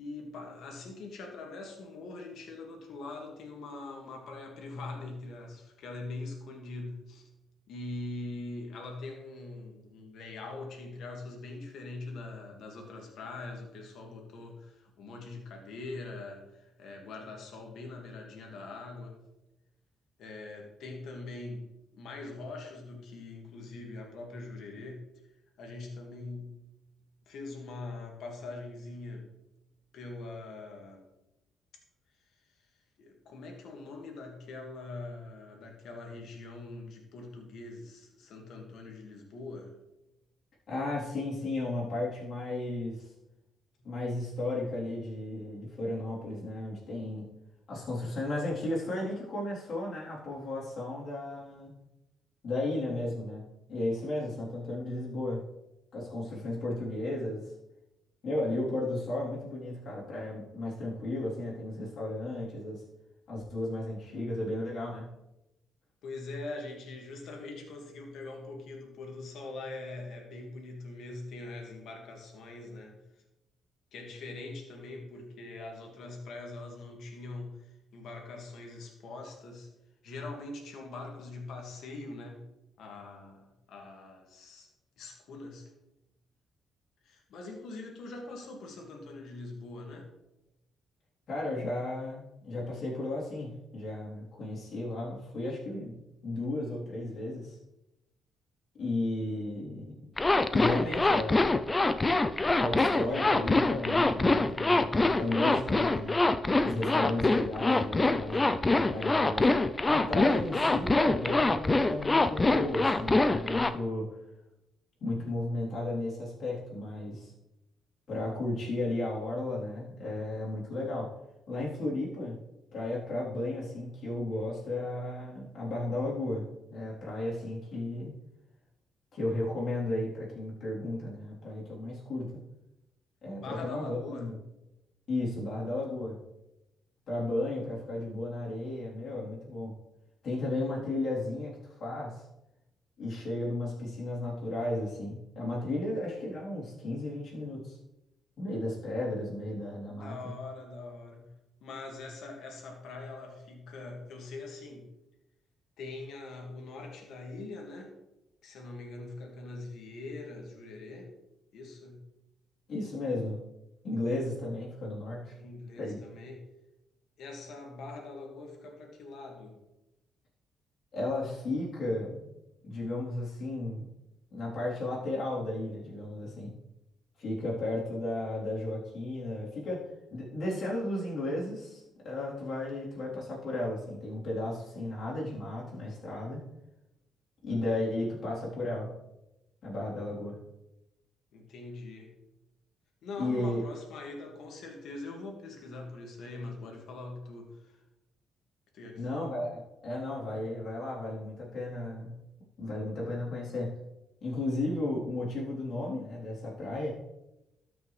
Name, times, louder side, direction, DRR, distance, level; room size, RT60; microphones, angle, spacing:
voice 1, 0.0-7.3 7.7-19.2 20.2-21.7 21.9-25.1 25.6-26.6 27.3-29.3 29.9-31.0 33.0-39.7 66.0-73.0 73.9-79.7 80.0-82.5 82.8-84.7 85.0-85.7 87.0-90.1 133.4-134.3 149.9-151.3 151.6-154.9 155.8-157.9 158.4-161.1 161.5-162.0 165.4-166.5 167.2-169.6 191.3-192.1 193.0-197.8 198.7-199.2, left 3 dB, 75° left, 1 dB, 2.0 m, -43 dB
voice 2, 40.7-43.1 43.8-47.3 47.7-51.7 52.4-53.4 53.7-55.4 55.9-57.4 58.2-62.8 63.3-65.1 91.3-95.9 96.2-97.6 98.8-100.1 100.5-101.6 102.4-106.2 106.6-114.2 115.0-117.3 118.1-121.1 121.5-122.4 122.7-128.1 129.1-132.4 133.2-134.3 135.1-136.2 137.1-139.7 140.2-142.2 143.0-147.8 148.4-150.3 162.7-163.4 163.8-165.4 165.8-166.0 170.9-172.2 172.6-173.9 174.3-176.5 177.2-186.5 187.4-188.9 189.6-190.4 193.2-193.6 199.0-202.2 202.6-203.8 204.2-206.9, left 2 dB, 60° left, -5 dB, 3.6 m, -34 dB
Zipper (clothing), 100.2-113.7, left 2 dB, 20° left, 0.5 m, -25 dB
13.0 x 6.1 x 3.3 m, 0.92 s
cardioid pair, 90°, 0 cm